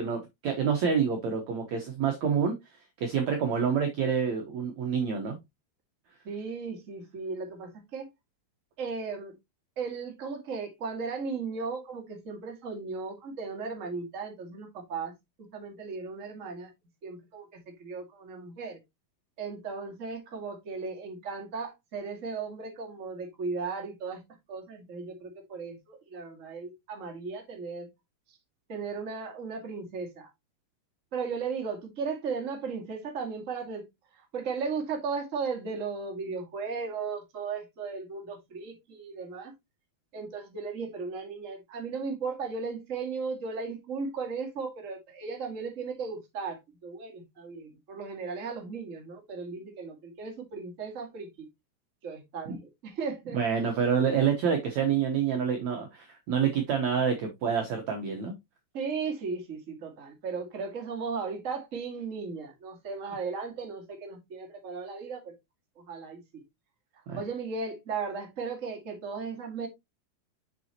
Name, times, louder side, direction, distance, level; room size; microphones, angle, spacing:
voice 1, 0.0-2.6 3.0-5.4 53.3-58.4 67.1-67.2, right 7 dB, 65° right, 1.9 m, -27 dB
voice 2, 6.2-8.1 8.8-9.3 9.7-15.1 15.4-16.7 17.0-18.8 19.4-24.2 24.5-27.9 28.7-30.3 31.1-33.8 34.1-39.5 40.1-51.5 52.0-53.4 58.7-65.3 65.7-66.4 67.1-69.7, right 5 dB, 30° right, 1.7 m, -36 dB
6.9 x 6.2 x 2.9 m
omnidirectional pair, 4.4 m